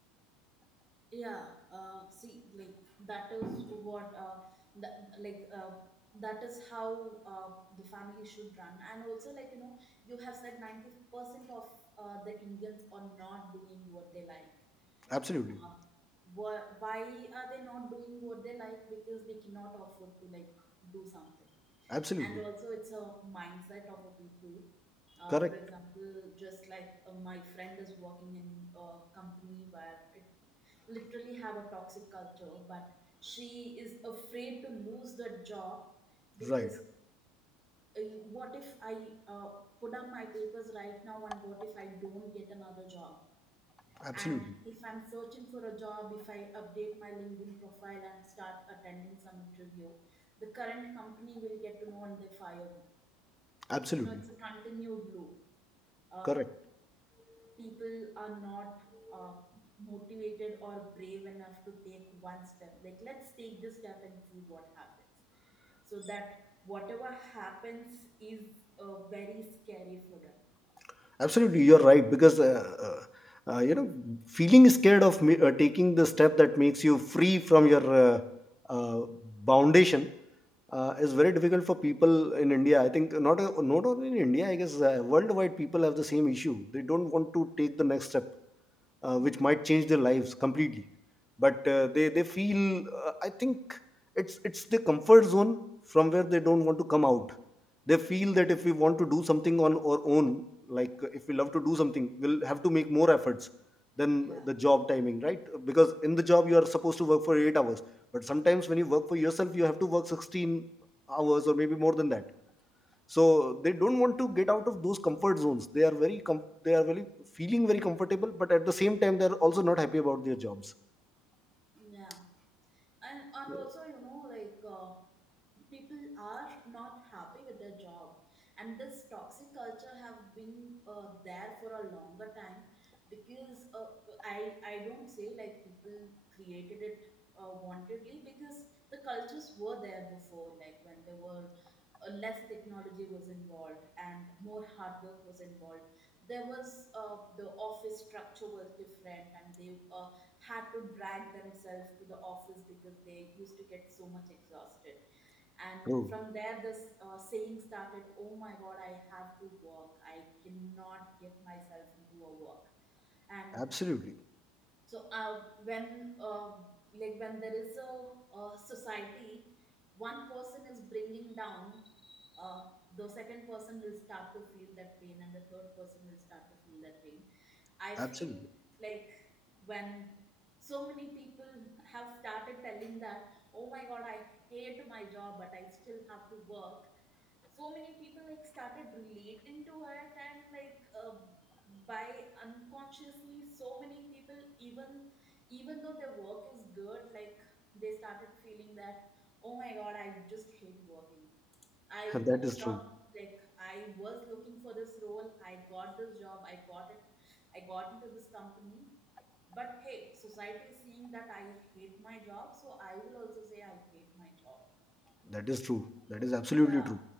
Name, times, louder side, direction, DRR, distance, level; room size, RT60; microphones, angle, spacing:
voice 1, 1.1-14.5 15.5-15.8 16.2-21.5 21.8-24.7 25.2-30.3 30.6-35.9 36.3-36.9 37.9-43.2 44.1-52.9 54.0-55.4 56.1-56.5 57.6-65.1 65.4-70.4 89.1-89.5 104.2-104.5 121.7-122.4 122.7-125.1 125.6-138.6 138.9-162.6 163.0-163.7 164.9-169.5 169.9-171.8 172.4-178.5 178.8-179.3 179.6-180.2 180.6-186.9 187.5-191.4 191.7-199.1 199.4-201.3 201.9-209.0 209.5-214.7 216.1-217.0, right 3 dB, 20° right, 3 dB, 1.6 m, -47 dB
voice 2, 15.1-15.6 21.9-22.2 25.3-25.5 36.4-36.7 44.0-44.4 53.7-54.1 56.3-56.4 71.2-73.1 73.5-78.3 78.7-80.1 80.7-88.2 89.0-90.8 91.4-93.8 94.2-94.3 94.5-95.6 95.9-97.3 97.9-103.4 104.0-107.8 108.1-110.6 111.1-112.2 113.1-117.1 117.4-120.6 155.9-156.1 163.6-164.1 202.1-202.8 215.3-217.0, left 1 dB, 5° left, 11 dB, 0.7 m, -26 dB
29.5 x 10.5 x 2.2 m, 0.87 s
supercardioid pair, 105°, 0 cm